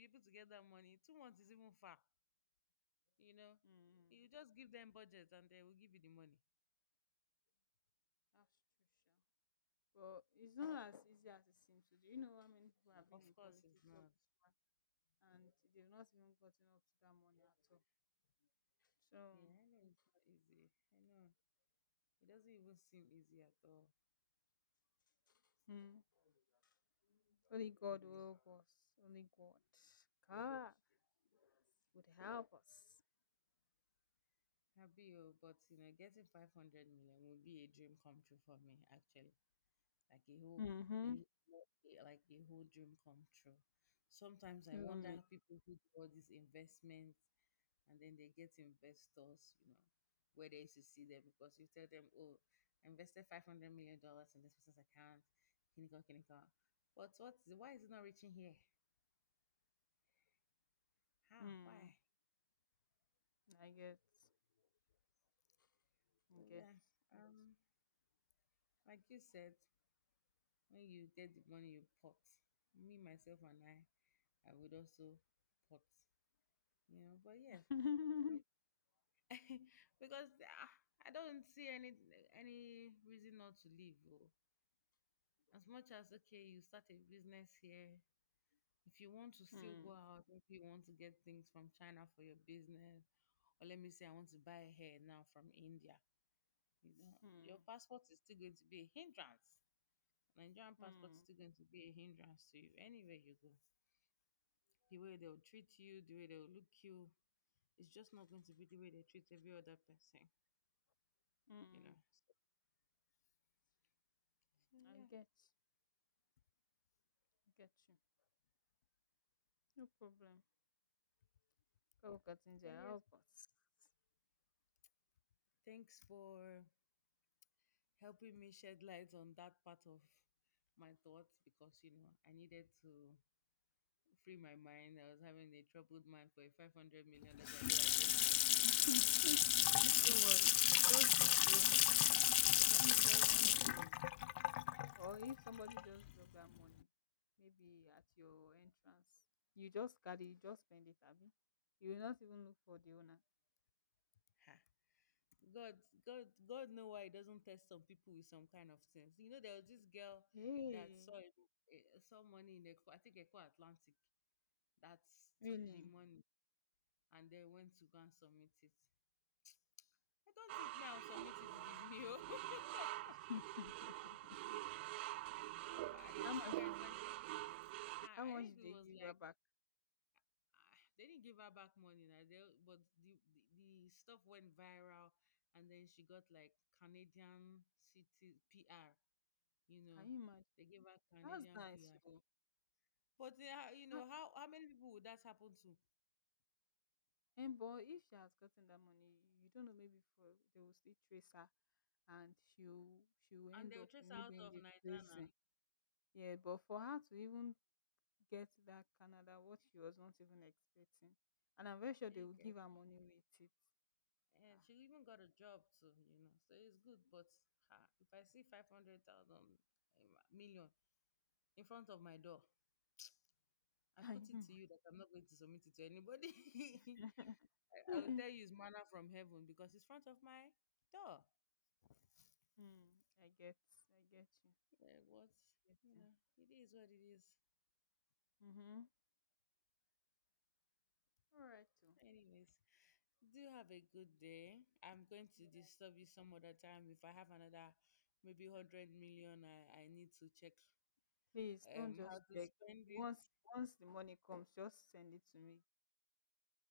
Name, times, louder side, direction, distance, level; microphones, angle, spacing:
voice 1, 0.0-2.0 3.2-3.6 4.1-6.4 13.1-14.1 19.3-20.0 20.2-21.3 22.2-23.9 34.8-39.3 40.1-40.7 41.0-43.6 44.1-47.1 47.9-49.9 50.3-55.5 55.8-56.5 57.0-58.7 61.2-62.0 66.4-66.8 67.1-67.6 68.9-69.6 70.7-72.4 72.7-73.9 74.4-75.2 75.7-75.8 76.9-77.7 78.3-78.4 79.3-84.3 85.5-88.0 88.9-93.1 93.4-96.0 96.8-99.4 100.4-103.6 104.9-107.1 107.8-110.3 111.7-112.0 114.7-115.1 122.6-123.0 125.7-126.7 128.0-130.2 130.8-131.3 131.6-133.2 134.1-138.4 139.7-140.3 142.8-143.9 154.4-154.6 154.9-155.1 155.4-163.9 164.8-166.2 167.1-168.7 169.4-169.9 170.4-173.3 175.7-177.0 178.0-179.1 180.5-189.0 189.7-190.1 190.6-192.0 193.2-195.8 203.5-205.3 212.1-212.5 214.3-217.4 217.7-219.6 219.9-220.7 221.6-222.5 223.0-223.2 224.0-227.0 227.7-230.5 230.9-231.3 231.8-232.3 234.8-235.5 235.8-237.3 242.0-250.7 251.6-253.1, left 10 dB, 55° left, 6.9 m, -59 dB
voice 2, 3.6-4.2 8.3-8.4 9.9-14.1 14.4-14.5 15.2-17.8 18.8-19.6 25.3-25.4 25.7-26.0 26.6-26.7 27.4-30.8 31.3-31.5 31.9-33.0 40.6-41.2 44.7-45.2 61.4-61.9 63.5-64.3 66.3-66.7 67.1-67.2 77.5-78.4 89.5-90.0 97.2-97.6 100.8-101.2 111.5-112.0 114.8-115.5 117.6-118.0 119.8-120.4 122.0-123.0 123.4-123.5 138.6-140.5 140.9-141.8 142.2-143.7 145.0-146.9 147.4-149.2 149.6-151.3 151.8-153.2 160.3-161.1 165.4-165.9 173.3-174.6 176.2-176.6 178.2-179.3 189.9-190.4 191.2-192.2 193.9-194.0 197.4-201.5 202.1-205.3 206.1-207.5 208.3-211.1 211.6-213.5 214.5-214.7 224.0-224.5 227.0-227.3 227.9-228.2 232.6-233.5 233.9-234.5 235.7-236.1 238.4-238.9 241.3-242.0 251.3-252.5 252.9-255.7, left 8 dB, 75° left, 1.4 m, -51 dB
Water tap faucet / Sink (filling or washing) / Splash splatter, 137.2-146.1, left 18 dB, 35° left, 0.7 m, -34 dB
sound 1, 170.5-178.1, right 18 dB, 35° right, 0.5 m, -47 dB
hypercardioid pair, 155°, 10 cm